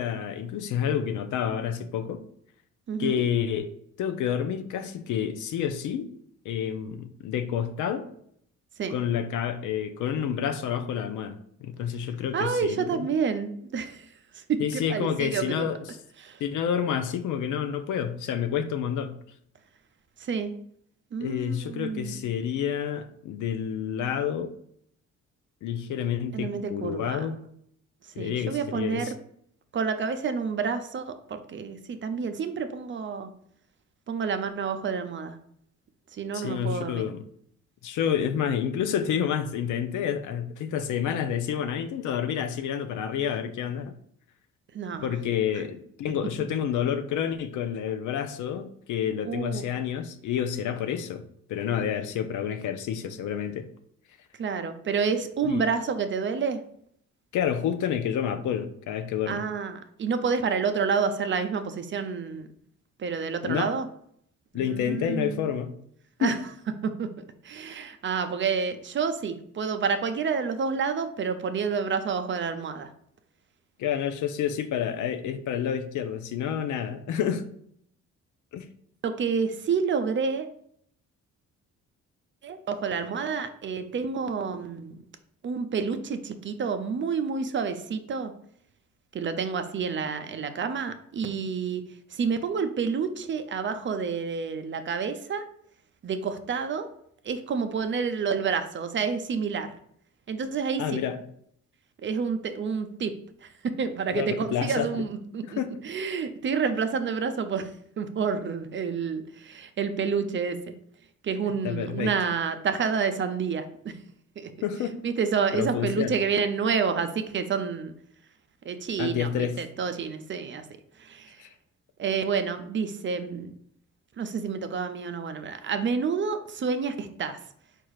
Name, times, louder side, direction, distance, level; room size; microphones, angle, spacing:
voice 1, 0.0-2.3 3.0-3.7 4.0-6.1 6.4-8.1 8.9-13.1 14.6-15.8 16.4-19.2 21.2-24.5 25.6-27.4 28.2-29.1 36.3-37.2 37.8-43.9 45.0-53.7 55.4-55.7 57.3-59.4 63.4-63.7 64.5-65.7 66.2-66.3 73.8-77.5 78.5-78.7 100.8-101.2 104.1-105.1 105.4-105.8 111.6-112.1 114.6-115.0 115.5-116.1 119.0-119.6 121.4-121.5, left 8 dB, 80° left, 0.6 m, -29 dB
voice 2, 2.9-3.2 8.8-9.0 12.3-15.7 16.2-16.4 20.2-20.5 21.1-22.2 26.3-27.3 28.2-29.1 29.7-33.3 34.1-35.4 36.1-37.1 44.7-45.1 49.2-49.6 54.4-56.6 59.3-62.5 63.0-63.9 64.5-65.5 66.2-66.4 66.8-67.1 67.4-72.9 79.0-80.5 82.4-85.0 85.4-88.3 89.1-91.8 92.1-95.4 96.0-96.9 97.2-99.7 100.3-101.0 102.0-103.1 103.4-107.7 108.0-110.7 111.2-114.0 114.4-114.5 115.0-117.9 118.6-120.6 121.0-121.4 122.0-123.5 124.2-127.4, right 5 dB, 40° right, 0.5 m, -29 dB
4.4 x 2.4 x 4.7 m
cardioid pair, 90°, 30 cm